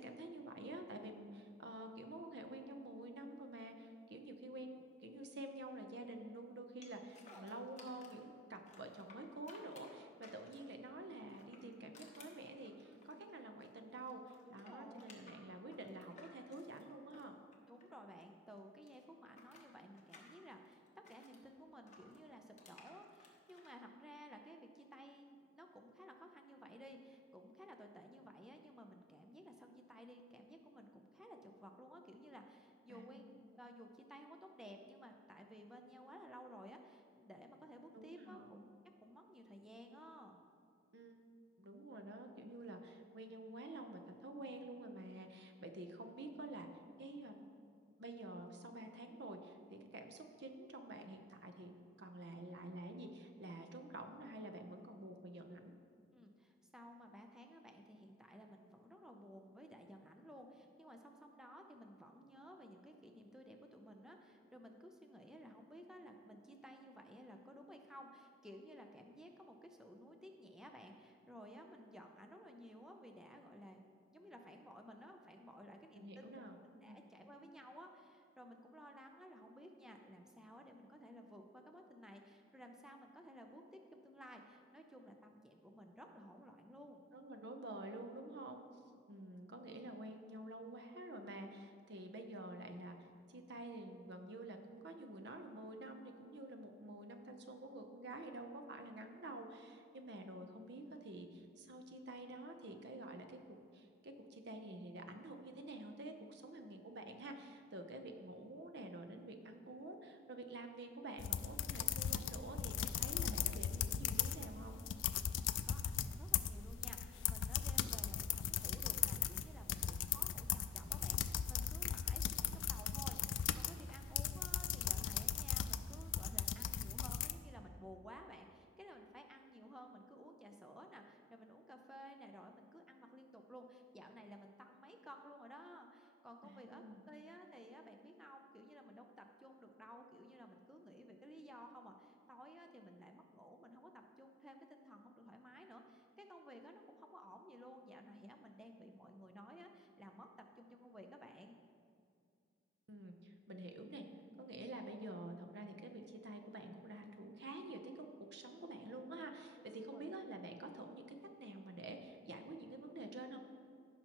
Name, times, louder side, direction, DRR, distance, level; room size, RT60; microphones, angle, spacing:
voice 1, 0.0-17.3 32.9-33.5 37.9-38.5 40.9-41.2 41.6-47.4 48.0-55.7 75.9-76.6 76.9-77.0 87.1-88.7 89.1-93.0 93.3-114.8 136.4-137.1 152.9-154.0 154.4-158.1 158.3-163.4, right 1 dB, 65° right, 6 dB, 0.8 m, -50 dB
sound 1, 6.8-8.3 8.6-10.8 11.2-13.8 14.0-18.2 18.5-21.4 21.9-23.8, left 3 dB, 40° left, 1.1 m, -61 dB
voice 2, 7.3-7.7 12.8-13.2 14.5-15.2 17.7-38.7 39.0-40.4 56.1-73.8 74.1-87.0 115.2-151.6 159.9-160.1, equal, 5° right, 3 dB, 0.6 m, -57 dB
sound 2, 111.2-114.5 114.8-127.3, left 9 dB, 80° left, 0.3 m, -38 dB
16.0 x 5.7 x 3.0 m, 2.2 s
head